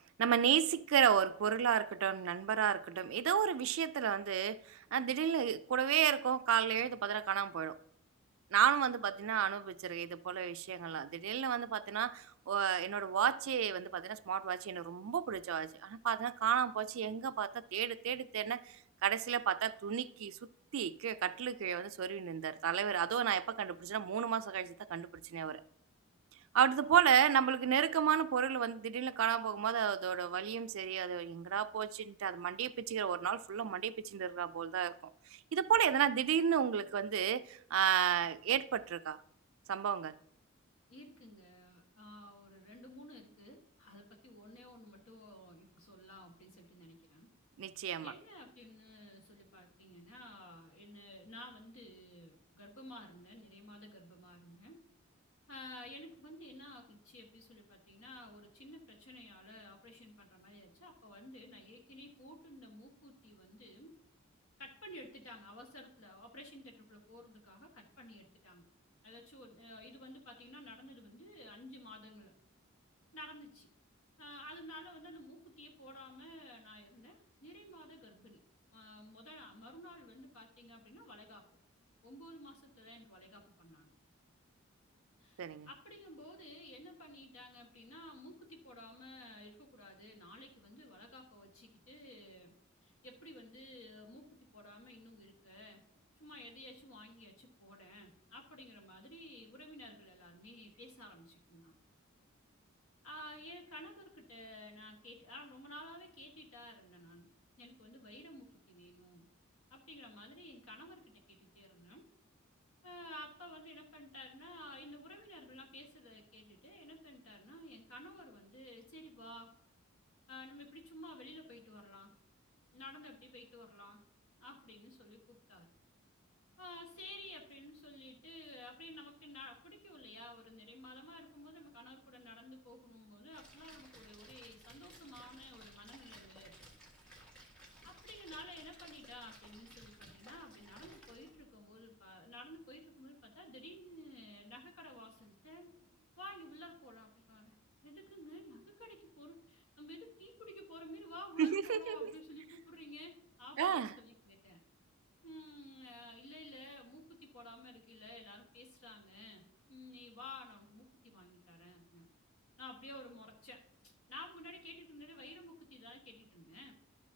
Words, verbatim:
நம்ம நேசிக்கிற ஒரு பொருளா இருக்கட்டும், நண்பரா இருக்கட்டும், ஏதோ ஒரு விஷயத்துல வந்து அ திடீர்னு கூடவே இருக்கும். காலைல எழுந்து பார்த்தீங்கன்னா காணாம போயிடும். நானும் வந்து பார்த்தீங்கன்னா அனுபவிச்சிருக்கேன் இது போல விஷயங்கள்லாம். திடீர்னு வந்து பார்த்தீங்கன்னா, ஒ என்னோட வாட்சே வந்து பார்த்தீங்கன்னா, ஸ்மார்ட் வாட்ச் எனக்கு ரொம்ப பிடிச்ச வாட்ச். ஆனா பார்த்தீங்கன்னா காணாம போச்சு. எங்க பார்த்தா தேடு தேடு தேடுனேன். கடைசில பார்த்தா துணிக்கி சுத்தி கீழ கட்டிலுக்கு கீழ வந்து சொருவின்னு இருந்தாரு தலைவர். அதுவும் நான் எப்ப கண்டுபிடிச்சேன்னா மூணு மாசம் கழிச்சு தான் கண்டுபிடிச்சேனே அவர. அது போல நம்மளுக்கு நெருக்கமான பொருள் வந்து திடீர்னு காணாம போகும்போது, அதோட வலியும் சரி, அது எங்கடா போச்சுன்ட்டு அது மண்டைய பிச்சுக்கிற ஒரு நாள் ஃபுல்லா மண்டைய பிச்சுட்டு இருக்கா போல தான் இருக்கும். இது போல எதனா திடீர்னு உங்களுக்கு வந்து ஆ ஏற்பட்டுருக்கா? சம்பவங்கள்? இருக்குங்க. ஆ ஒரு ரெண்டு, மூணு இருக்கு. அத பத்தி ஒண்ணே ஒண்ணு மட்டும் இப்ப சொல்லலாம் அப்படின்னு சொல்லிட்டு நெனைக்கிறேன். நிச்சயமா. என்ன அப்படின்னு சொல்லி பார்த்தீங்கன்னா, என்ன நான் வந்து கர்ப்பமா இருந்தேன். நிறை மாத கர்ப்பமா இருந்தேன். ஆ எனக்கு வந்து என்ன ஆகுச்சு அப்படின்னு சொல்லி பார்த்தீங்கன்னா, ஒரு சின்ன பிரச்சனையால ஆப்ரேஷன் பண்ற மாரி ஆச்சு. அப்ப வந்து நான் ஏற்கனவே போட்டிருந்த மூக்குத்தி வந்து கட் பண்ணி எடுத்துட்டாங்க. அவசரத்துல ஆப்ரேஷன் தியேட்டருக்குள்ள போறதுக்காக கட் பண்ணி எடுத்துட்டாங்க. அதாச்சும் ஒரு அ இது வந்து பார்த்தீங்கன்னா, நடந்தது வந்து அஞ்சு மாதங்கள் நடந்துச்சு. அ அதனால வந்து அந்த மூக்குத்தியே போடாம நான் இருந்தேன். நிறை மாத கர்ப்பிணி. அ மொத மறுநாள் வந்து பார்த்தீங்க அப்படின்னா, வளைகாப்பு. ஒன்பது மாசத்துல எனக்கு வளைகாப்பு பண்ணாங்க. சரிங்க. அப்படிங்கும்போது என்ன பண்ணிட்டாங்க அப்படின்னா, மூக்குத்தி போடாம இருக்கக்கூடாது. நாளைக்கு வந்து வளகாப்ப வச்சுக்கிட்டு, எப்படி வந்து மூக்குத்தி போடாம இன்னும் இருக்க? சும்மா எதையாச்சும் வாங்கியாச்சும் போடேன். அப்படிங்கிற மாதிரி உறவினர்கள் எல்லாருமே பேச ஆரம்பிச்சுட்டு இருந்தாங்க. ஆ என் கணவர்கிட்ட நான் கேட் ஆ ரொம்ப நாளாவே கேட்டுட்டா இருந்தேன் நானு. எனக்கு வந்து வைர மூக்குத்தி வேணும். அப்படிங்கிற மாதிரி என் கணவர்கிட்ட கேட்டுட்டே இருந்தேன். அ அப்ப வந்து என்ன பண்ணிட்டாருன்னா, இந்த உறவினர்கள்லாம் பேசுறத கேட்டுட்டு என்ன பண்ணிட்டாருன்னா, என் கணவர் வந்து "சரி வா, அ நம்ம இப்படி சும்மா வெளியில போயிட்டு வரலாம். நடந்து அப்படியே போயிட்டு வரலாம்." அப்படின்னு சொல்லி கூப்பிட்டாரு. ஆ சரி அப்படின்னு சொல்லிட்டு அப்படியே நமக்கு ந பிடிக்கும் இல்லையா? ஒரு நிறை மாதமா இருக்கும்போது நம்ம கணவர் கூட நடந்து போகணும்போது, அப்பதான் நமக்கு ஒரு ஒரே சந்தோஷமான ஒரு மனநிலையில இருக்கும். அப்படிங்கிறனால என்ன பண்ணிட்டா அப்படின்னு சொல்லி பார்த்தீங்கன்னா, அப்படி நடந்து போயிட்டுருக்கும்போது ப நடந்து போயிட்டுருக்கும்போது பார்த்தா, திடீர்னு நகைக்கடை வாசல்ட்ட, "வா இங்க உள்ளார போலாம்" அப்படின்னாரு. "எதுக்குங்க நகை கடைக்கு போறோம்? நம்ம எதுக்கு டீ குடிக்க போற மாரி வா உள்ளார போலாம் அப்படின்னு சொல்லி கூப்பிடுறீங்க?" அப்படின்னு ஆ. சொல்லி கேட்டேன். ம் அ "இல்ல, இல்ல மூக்குத்தி போடாம இருக்கில்ல, எல்லாரும் பேசுறாங்க. ம் நீ வா நான் உனக்கு மூக்குத்தி வாங்கி தரேன்" அப்படின்னு. நான் அப்படியே ஒரு மொறச்சேன். நான் முன்னாடி கேட்டுட்டு இருந்தது வைர மூக்குத்தி தானே கேட்டுட்டு இருந்தேன்.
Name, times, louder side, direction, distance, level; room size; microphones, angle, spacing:
voice 1, 0.2-7.8 8.5-18.6 19.0-25.6 26.5-35.1 35.5-39.2 39.7-40.1 47.6-48.1 85.4-85.7 151.4-152.1 153.6-153.9, right 8 dB, 75° right, 0.4 m, -32 dB
voice 2, 40.9-47.3 48.0-54.8 55.5-63.9 64.6-68.6 69.0-72.3 73.1-73.7 74.2-78.4 78.7-81.5 82.0-83.9 85.2-92.5 92.8-95.8 96.2-101.8 103.0-107.3 107.6-109.3 109.7-112.0 112.8-119.5 120.3-122.1 122.7-124.0 124.4-125.7 126.6-136.5 137.8-145.7 146.2-147.5 147.8-154.6 155.2-162.1 162.6-166.7, left 1 dB, 85° left, 1.6 m, -53 dB
Splash splatter, 133.3-141.5, right 1 dB, 5° left, 1.6 m, -58 dB
12.0 x 6.2 x 2.7 m
head